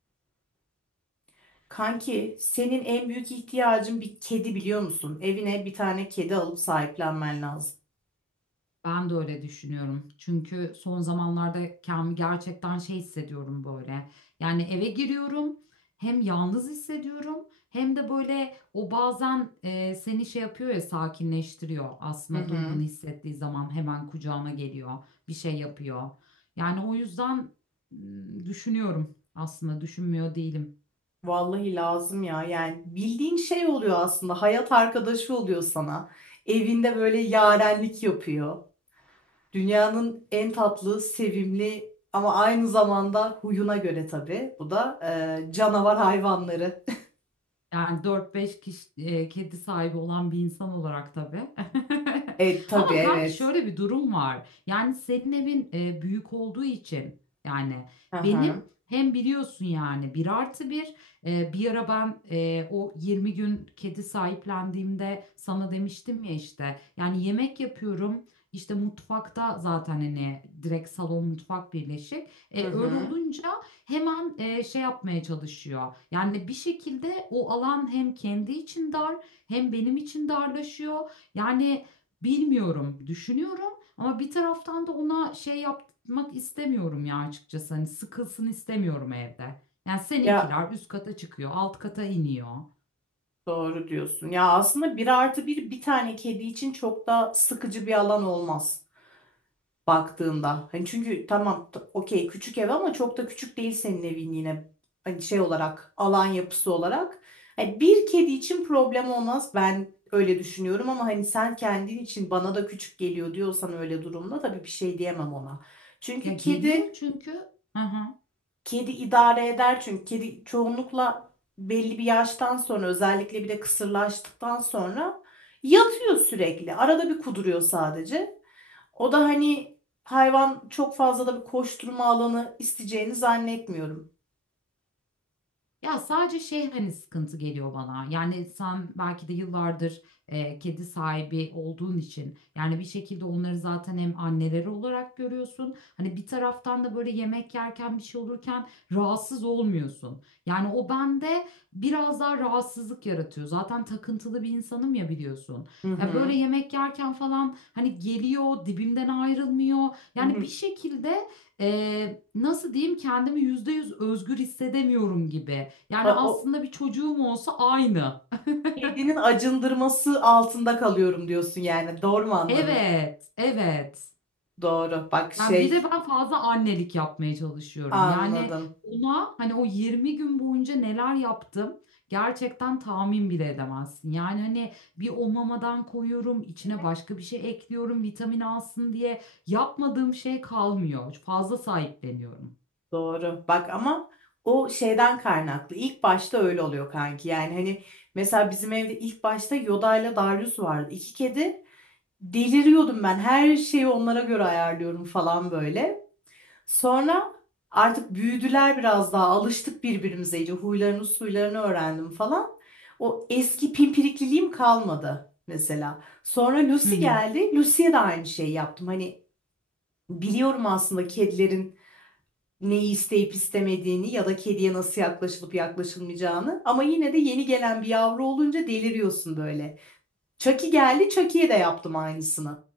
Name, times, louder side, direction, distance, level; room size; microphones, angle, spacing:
voice 1, 1.7-7.6 22.3-22.8 31.2-36.0 36.5-38.6 39.5-41.8 42.1-47.0 52.4-53.3 58.1-58.6 72.6-73.1 90.2-90.4 93.5-98.7 99.9-101.6 101.9-104.6 105.1-107.1 107.6-109.9 110.1-115.6 116.0-116.8 118.7-121.2 121.6-125.1 125.6-128.3 129.0-129.7 130.1-134.0 155.8-156.3 160.2-160.5 166.0-166.3 168.8-172.8 174.6-175.7 177.9-178.7 192.9-194.0 194.5-197.8 198.2-201.5 202.2-205.9 206.7-207.3 207.7-212.5 213.0-215.2 215.5-219.1 220.1-221.7 222.6-229.7 230.4-232.5, equal, 5° left, 1.9 m, -24 dB
voice 2, 8.8-14.0 14.4-15.5 16.0-17.4 17.7-18.5 18.7-25.0 25.3-26.1 26.6-27.5 27.9-29.1 29.4-30.7 47.7-52.2 52.7-54.4 54.7-57.1 57.4-57.8 58.2-58.6 58.9-65.2 65.5-68.2 68.5-79.2 79.5-81.8 82.2-85.7 86.1-89.5 89.9-92.6 116.2-117.4 117.7-118.1 135.8-140.0 140.3-150.2 150.5-165.6 165.9-168.9 172.5-173.1 173.4-173.9 175.4-178.5 178.8-181.7 182.1-192.5 216.8-217.2, left 2 dB, 70° left, 1.1 m, -28 dB
5.1 x 4.3 x 5.0 m
head